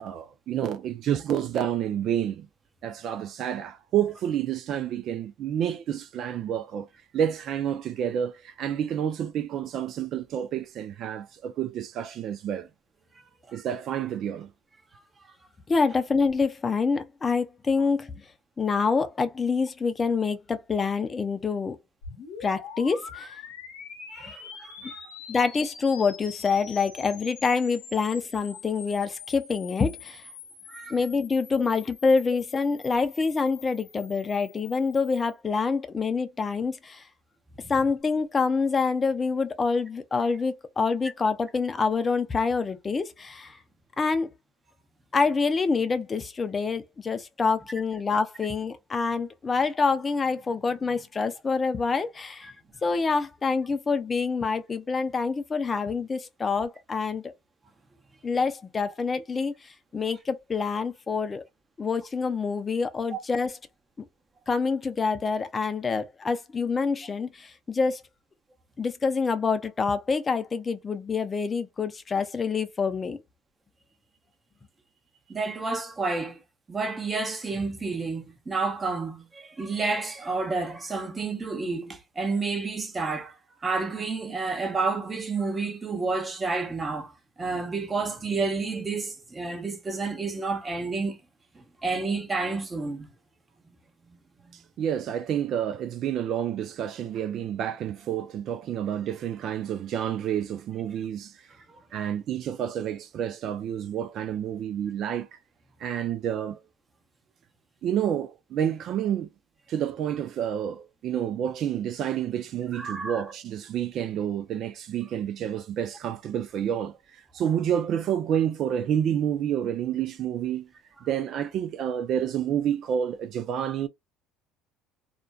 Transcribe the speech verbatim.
uh, you know, it just goes down in vain. That's rather sad. Hopefully this time we can make this plan work out. Let's hang out together, and we can also pick on some simple topics and have a good discussion as well. Is that fine with you all? Yeah, definitely fine. I think now at least we can make the plan into practice. That is true what you said. Like every time we plan something, we are skipping it. Maybe due to multiple reason. Life is unpredictable, right? Even though we have planned many times, something comes and we would all all be all be caught up in our own priorities. And I really needed this today, just talking, laughing, and while talking, I forgot my stress for a while. So, yeah, thank you for being my people and thank you for having this talk. And let's definitely make a plan for watching a movie or just coming together and, uh, as you mentioned, just discussing about a topic. I think it would be a very good stress relief for me. That was quiet, but yes, same feeling. Now come, let's order something to eat and maybe start arguing uh, about which movie to watch right now. Uh, because clearly this uh, discussion is not ending anytime soon. Yes, I think uh, it's been a long discussion. We have been back and forth and talking about different kinds of genres of movies, and each of us have expressed our views, what kind of movie we like. And uh, you know, when coming to the point of uh, you know, watching, deciding which movie to watch this weekend or the next weekend, whichever's best comfortable for y'all. So would y'all prefer going for a Hindi movie or an English movie? Then I think uh, there is a movie called Javani.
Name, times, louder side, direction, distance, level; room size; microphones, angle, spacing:
voice 1, 0.0-2.5 2.8-6.9 7.1-12.7 13.5-14.5 94.5-101.5 101.9-105.4 105.8-106.6 107.8-109.3 109.7-120.7 121.0-123.9, right 9 dB, 55° right, 0.3 m, -29 dB
voice 2, 15.7-18.1 18.6-21.8 22.4-23.4 25.3-30.2 30.9-37.0 37.7-43.6 44.0-44.3 45.1-52.5 52.8-57.3 58.2-61.4 61.8-63.5 64.5-68.0 68.8-73.2, left 4 dB, 30° left, 0.5 m, -26 dB
sound 1, 22.0-35.3, left 6 dB, 80° left, 0.9 m, -45 dB
voice 3, 24.1-25.0 30.7-31.0 37.6-37.7 63.1-63.2 75.3-76.4 76.7-91.2 91.5-93.1 94.4-94.5 101.7-101.8 112.7-113.2, right 3 dB, 25° right, 0.8 m, -30 dB
2.4 x 2.2 x 2.3 m
hypercardioid pair, 75°, 0 cm